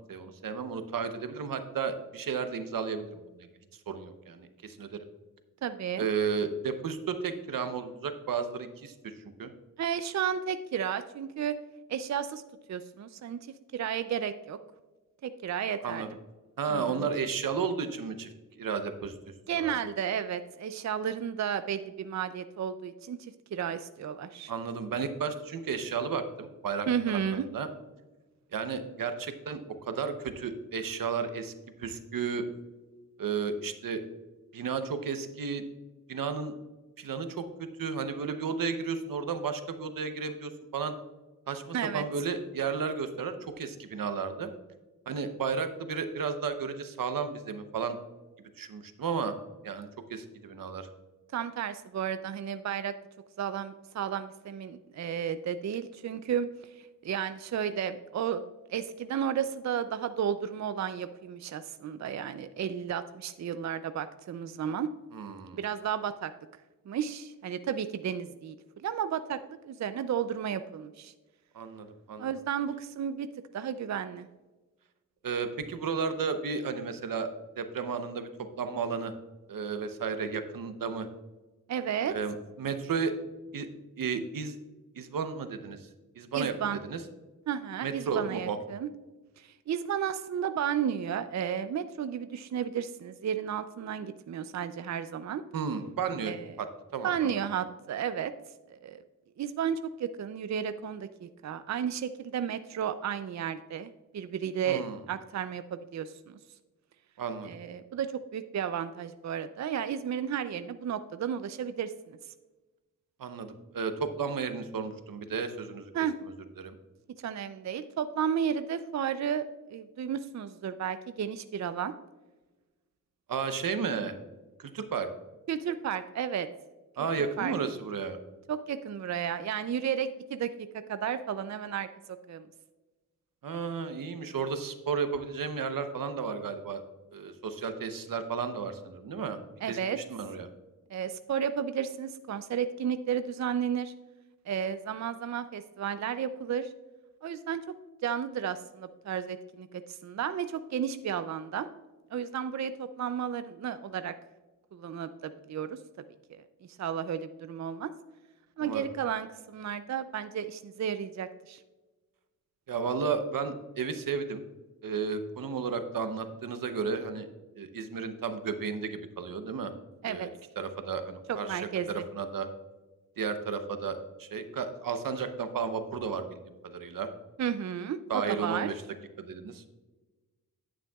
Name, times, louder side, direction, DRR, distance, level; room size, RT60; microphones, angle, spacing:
voice 1, 0.1-3.5 3.9-5.0 6.0-9.1 9.4-9.5 15.8-16.1 16.6-18.3 18.6-19.1 19.5-19.7 24.5-27.7 28.5-31.5 31.8-32.4 33.2-34.0 34.5-35.6 36.1-36.5 37.0-40.9 41.5-44.5 45.1-48.0 48.6-49.3 49.6-50.9 65.1-65.6 71.5-72.3 75.2-77.3 77.6-79.1 79.5-81.1 82.1-83.1 83.5-83.7 84.0-84.6 84.9-85.9 86.2-87.0 87.8-88.6 95.5-96.7 96.9-97.4 104.7-105.0 107.2-107.6 113.2-115.9 116.6-116.7 123.3-124.1 124.6-125.1 127.0-128.2 133.4-136.8 137.1-139.4 139.7-139.8 140.1-140.5 158.6-158.9 162.7-164.4 164.8-167.3 167.6-169.7 170.1-170.3 170.6-171.6 171.9-172.5 173.2-177.1 178.1-178.8 179.2-179.6, right 5 dB, 85° right, 9 dB, 0.8 m, -33 dB
voice 2, 5.6-6.1 9.8-11.6 11.9-12.4 12.7-13.4 13.7-14.6 15.2-16.0 16.7-17.1 19.5-24.5 26.9-27.5 41.7-42.0 51.3-52.9 53.4-58.4 58.7-64.9 65.5-66.3 66.9-71.1 72.2-73.3 73.5-74.3 81.7-82.1 86.3-86.8 87.5-88.9 89.4-95.4 96.3-96.5 97.0-98.3 98.7-99.0 99.4-106.4 107.4-108.1 108.3-112.2 115.9-116.1 117.2-119.4 119.7-121.9 125.5-126.5 127.2-127.5 128.5-130.5 130.9-131.9 132.3-132.5 139.6-140.0 140.9-143.9 144.5-146.7 147.2-147.6 148.0-151.7 152.1-154.1 154.7-155.8 156.3-156.4 156.7-157.9 158.6-161.6 170.0-170.3 171.3-172.1 177.4-178.7, right 8 dB, 55° right, 11 dB, 0.4 m, -33 dB
9.8 x 8.7 x 2.3 m, 1.2 s
wide cardioid pair, 80°, 33 cm